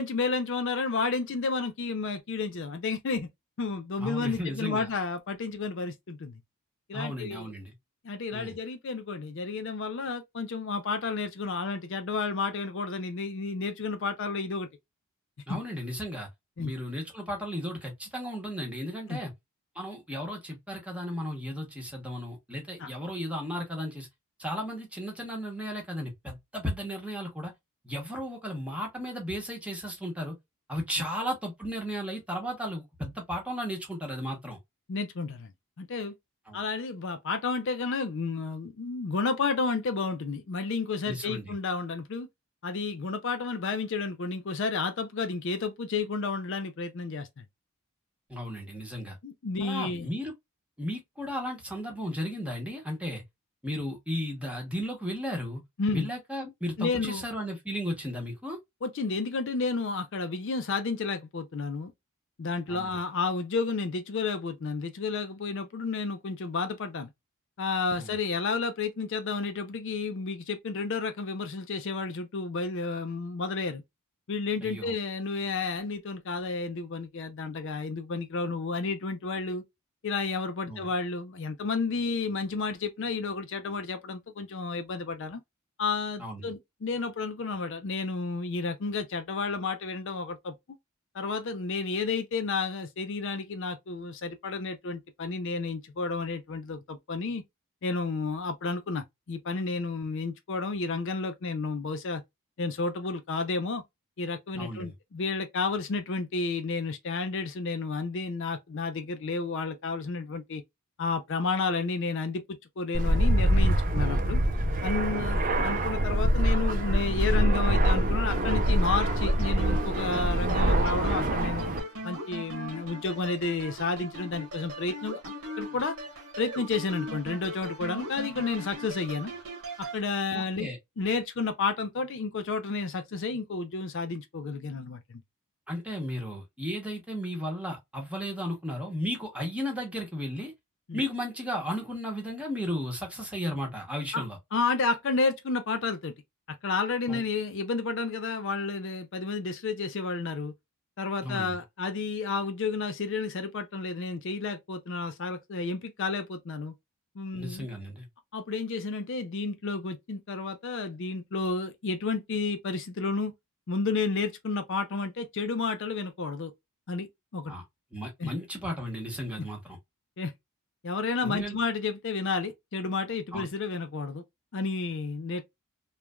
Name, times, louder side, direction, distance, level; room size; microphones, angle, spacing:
voice 1, 0.0-3.3 3.6-6.4 6.9-7.5 8.0-14.7 15.5-15.6 16.6-16.7 19.1-19.2 22.8-22.9 34.9-35.5 35.8-36.1 36.5-42.3 42.6-47.4 49.2-50.1 55.8-56.1 56.8-57.2 58.8-61.9 62.4-67.1 67.6-73.8 74.3-79.6 80.0-85.4 85.8-90.5 91.1-97.4 97.8-102.2 102.6-103.8 104.2-110.6 111.0-112.4 112.8-114.4 114.8-121.7 122.0-125.9 126.4-129.3 129.8-135.2 140.9-141.0 144.1-144.2 144.5-146.1 146.5-150.5 151.0-156.7 157.2-157.7 158.3-163.3 163.7-166.5 166.9-167.1 167.3-167.5 168.2-168.3 170.2-170.3 170.8-174.2 174.5-175.4, left 4 dB, 55° left, 0.4 m, -31 dB
voice 2, 4.0-4.9 6.9-7.7 8.3-8.6 15.5-16.3 16.6-19.3 19.7-24.1 24.4-27.5 27.8-30.3 30.7-34.6 36.5-36.6 41.0-41.5 48.3-49.2 49.6-50.3 50.8-53.2 53.6-55.6 55.9-58.6 62.7-63.0 67.9-68.1 74.6-74.9 80.7-80.9 86.2-86.5 104.6-104.9 115.2-115.3 130.3-130.8 135.7-140.5 140.9-144.4 147.1-147.2 151.2-151.6 157.3-158.1 167.5-167.6 167.9-169.8 171.2-171.6 173.3-173.5, equal, 5° right, 1.0 m, -35 dB
Fixed-wing aircraft airplane, 112.9-121.8, right 1 dB, 35° right, 0.5 m, -25 dB
sound 1, 118.3-130.0, equal, 80° right, 1.1 m, -39 dB
3.2 x 2.2 x 2.2 m
head